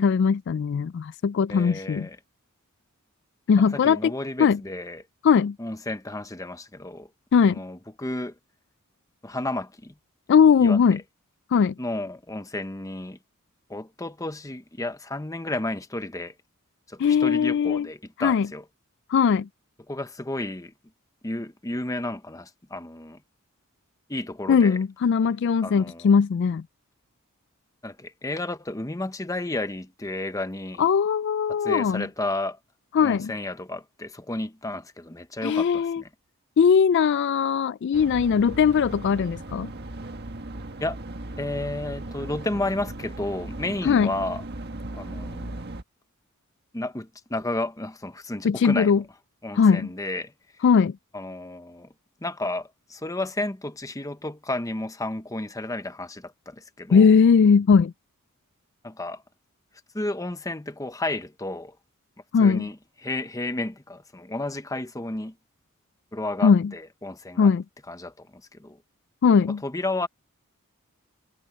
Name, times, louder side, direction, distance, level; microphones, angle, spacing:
voice 1, 0.0-2.1 3.5-4.1 4.4-4.6 5.2-5.6 7.3-7.6 10.3-11.0 11.5-11.7 17.0-17.9 18.2-18.5 19.1-19.5 24.5-26.6 30.8-32.1 32.9-33.3 35.4-36.0 36.6-39.7 43.8-44.1 48.4-49.0 49.5-49.9 50.6-50.9 56.9-57.9 62.3-62.7 66.4-66.7 67.4-67.6 69.2-69.6, left 6 dB, 55° left, 0.3 m, -19 dB
voice 2, 1.5-2.2 3.6-5.0 5.6-7.1 7.5-8.3 9.2-9.9 10.6-11.0 11.8-13.2 13.7-16.3 16.9-18.6 19.9-20.7 21.2-23.2 24.1-24.8 25.6-26.1 27.8-30.8 31.5-32.6 33.0-36.1 40.8-41.0 41.4-44.4 44.9-45.6 46.7-48.9 49.4-50.3 51.1-51.9 52.2-57.1 58.8-59.2 59.9-61.8 62.4-65.3 66.1-67.5 67.9-68.3 68.6-68.8 69.6-70.1, left 2 dB, 15° left, 1.0 m, -32 dB
sound 1, 37.9-45.8, right 1 dB, 50° right, 1.6 m, -37 dB
head